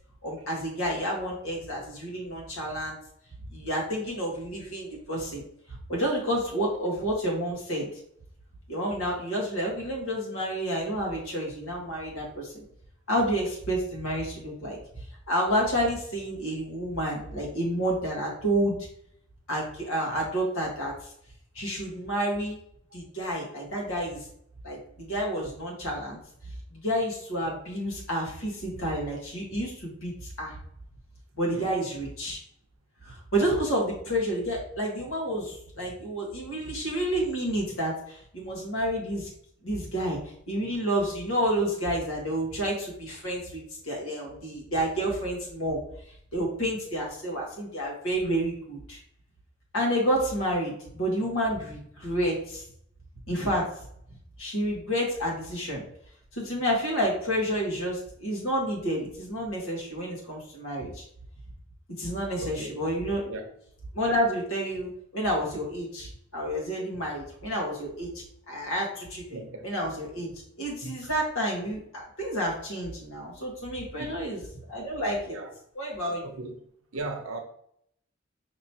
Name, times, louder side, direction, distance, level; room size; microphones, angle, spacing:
voice 1, 0.2-3.0 3.5-5.4 5.9-7.9 8.7-12.6 13.1-14.8 15.3-18.7 19.5-20.9 21.5-22.6 22.9-24.3 24.6-26.2 26.7-30.1 30.4-30.5 31.4-32.4 33.0-39.3 39.6-40.2 40.5-45.8 46.3-49.0 49.7-52.6 53.3-53.6 54.4-55.8 56.3-61.0 62.0-63.3 63.9-70.3 70.6-74.4 74.7-75.2 75.7-76.4, equal, 80° left, 1.6 m, -29 dB
voice 2, 62.4-62.8 63.2-63.5 69.3-69.7 70.8-70.9 74.0-74.2 75.3-75.5 76.2-76.6 76.9-77.4, right 2 dB, 80° right, 0.8 m, -37 dB
5.2 x 3.1 x 2.8 m
head